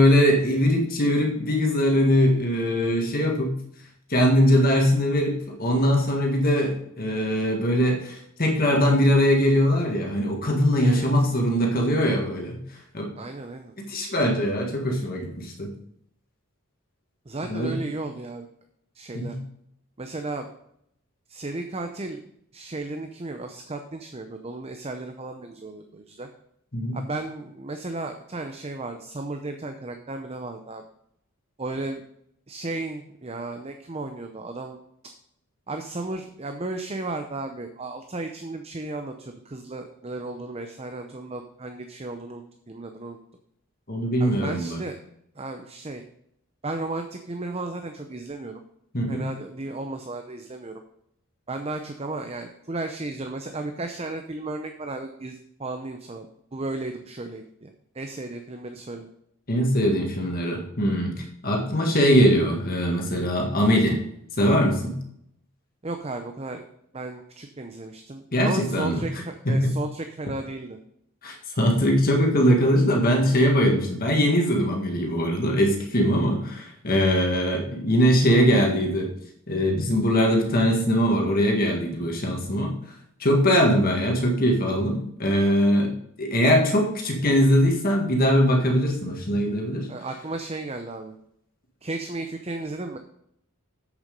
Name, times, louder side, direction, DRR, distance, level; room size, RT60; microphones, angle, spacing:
voice 1, 0.0-3.5 4.1-12.6 12.9-13.1 13.8-15.7 17.5-17.8 19.1-19.4 26.7-27.0 43.9-44.8 48.9-49.2 59.5-64.0 64.4-65.0 68.3-69.1 69.4-69.7 71.2-79.1 79.5-82.7 83.2-85.9 86.2-89.9, equal, 40° left, 1 dB, 1.8 m, -21 dB
voice 2, 13.2-13.7 17.3-18.5 18.9-19.3 20.0-20.5 21.3-22.2 22.5-26.3 26.9-30.8 31.6-32.0 32.5-34.8 35.0-35.1 35.7-43.2 44.2-45.0 45.4-46.0 46.6-48.6 49.1-50.8 51.5-59.1 65.8-66.7 66.9-70.8 89.9-91.2 91.8-93.0, right 2 dB, 30° right, 6 dB, 0.6 m, -34 dB
8.2 x 6.9 x 5.2 m, 0.72 s
head